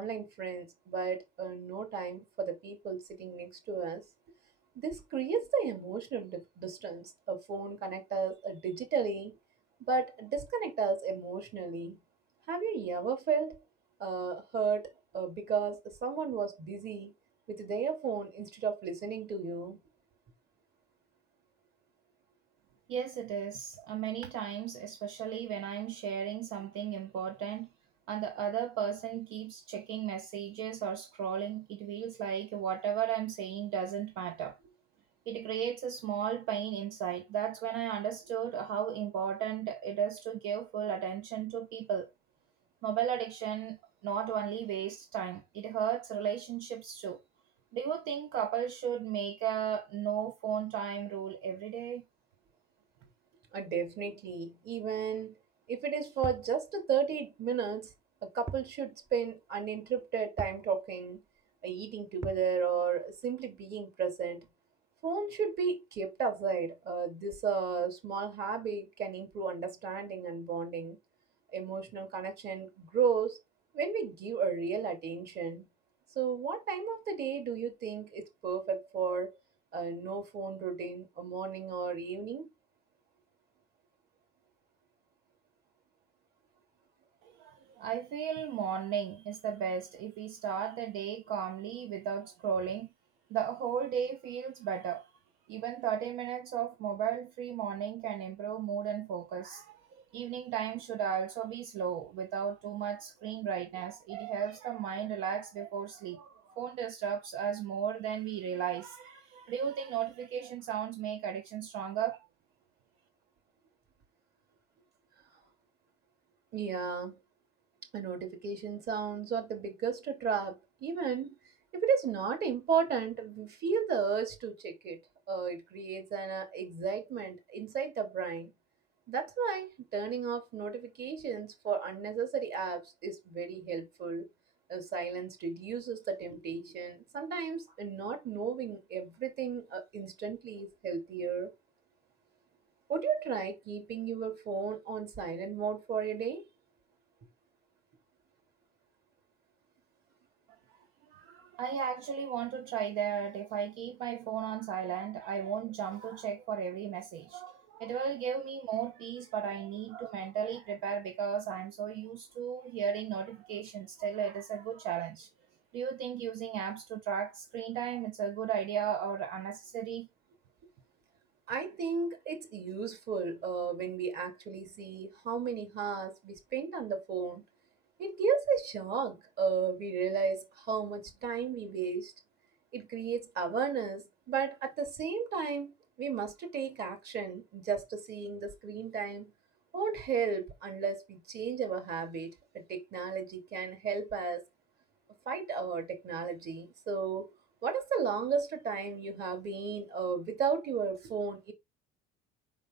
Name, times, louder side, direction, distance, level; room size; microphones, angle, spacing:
voice 1, 0.0-4.0 4.7-9.4 9.9-12.0 12.5-13.6 14.0-17.1 17.5-19.8 53.5-55.4 55.7-57.9 58.2-61.2 61.6-64.5 65.0-71.0 71.5-73.4 73.7-75.7 76.1-79.4 79.7-82.5 116.5-117.2 117.9-121.3 121.7-125.0 125.3-128.5 129.1-134.2 134.7-141.5 142.9-146.4 159.9-160.0 171.5-177.4 178.0-182.1 182.7-185.7 186.0-189.3 189.7-192.3 192.5-194.4 195.3-197.3 197.6-201.5, right 6 dB, 50° right, 3.0 m, -34 dB
voice 2, 22.9-27.7 28.1-34.6 35.3-42.1 42.8-43.8 44.0-47.2 47.7-52.0 87.2-92.9 93.3-95.1 95.5-112.3 151.1-165.3 165.7-170.1, right 8 dB, 75° right, 1.0 m, -35 dB
sound 1, 56.2-56.5 58.5-58.7 59.1-59.2 60.4-60.7 62.2-62.5, right 5 dB, 15° right, 0.5 m, -40 dB
5.6 x 5.1 x 3.9 m
cardioid pair, 105°, 20 cm